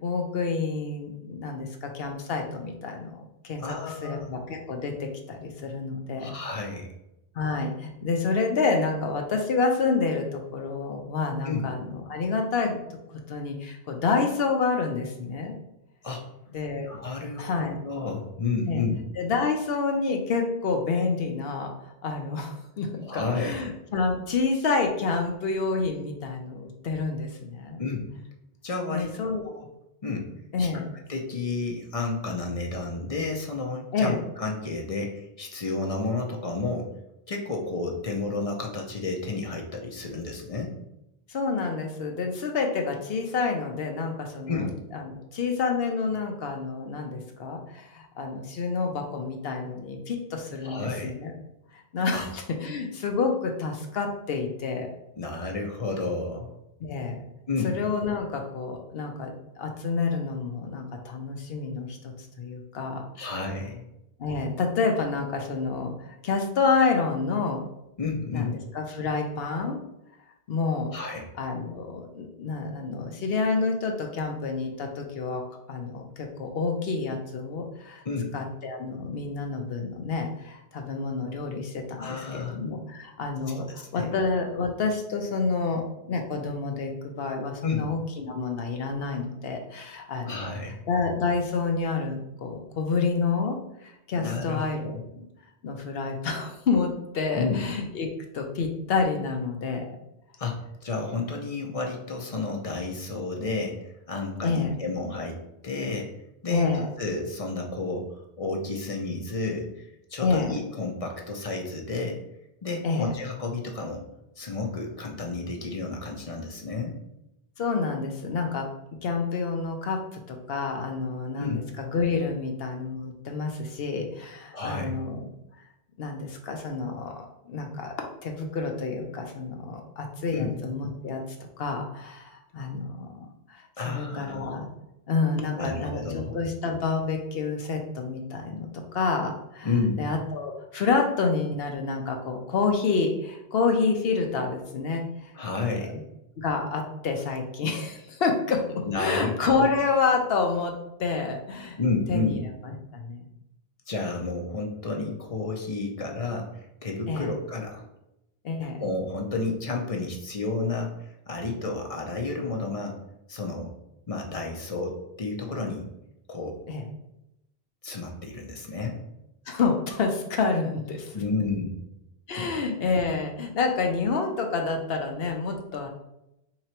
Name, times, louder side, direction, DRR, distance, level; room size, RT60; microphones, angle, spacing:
voice 1, 0.0-6.4 7.3-12.8 13.3-15.6 16.5-16.9 17.4-17.7 18.7-18.8 19.2-21.7 22.0-27.8 28.9-29.4 30.5-30.9 33.9-34.2 41.3-44.7 44.9-51.3 51.7-54.9 56.8-57.2 57.6-63.3 64.2-67.6 68.3-69.8 70.5-70.9 71.4-75.4 75.7-78.0 78.3-90.3 90.9-95.2 95.6-98.1 98.3-100.0 104.4-104.8 106.5-106.9 110.2-110.5 112.8-113.1 117.6-118.7 119.0-125.2 126.0-131.2 131.6-134.7 135.1-139.7 140.0-145.3 145.9-146.0 146.4-151.8 152.1-153.3 157.1-157.3 158.4-158.8 166.7-166.9 169.5-171.2 172.3-175.9, left 4 dB, 65° left, 3 dB, 0.9 m, -28 dB
voice 2, 3.6-4.3 6.2-6.9 11.4-11.6 16.0-16.3 16.9-19.0 23.0-23.6 27.8-28.0 28.6-29.1 29.4-29.7 30.0-30.3 30.6-30.7 31.1-36.9 37.3-40.8 44.5-44.7 50.6-51.1 52.1-52.3 55.2-56.5 57.5-57.8 63.2-63.8 68.0-68.5 70.9-71.3 78.0-78.3 82.0-82.6 83.5-83.6 84.0-84.1 87.6-87.9 90.2-90.8 94.2-94.6 94.9-95.0 97.4-97.6 100.4-106.1 106.4-106.7 107.0-112.2 112.6-114.0 114.4-117.0 121.4-121.6 124.5-124.9 130.3-130.5 133.8-134.4 135.6-136.4 139.6-140.0 145.3-146.1 148.8-149.7 151.8-152.3 153.9-156.5 156.8-157.9 158.8-163.0 163.3-163.7 164.1-165.9 166.3-166.6 167.8-169.0 171.1-171.8 172.4-172.5, left 3 dB, 40° left, 1 dB, 0.7 m, -31 dB
3.8 x 2.9 x 4.4 m, 0.84 s
omnidirectional pair, 1.1 m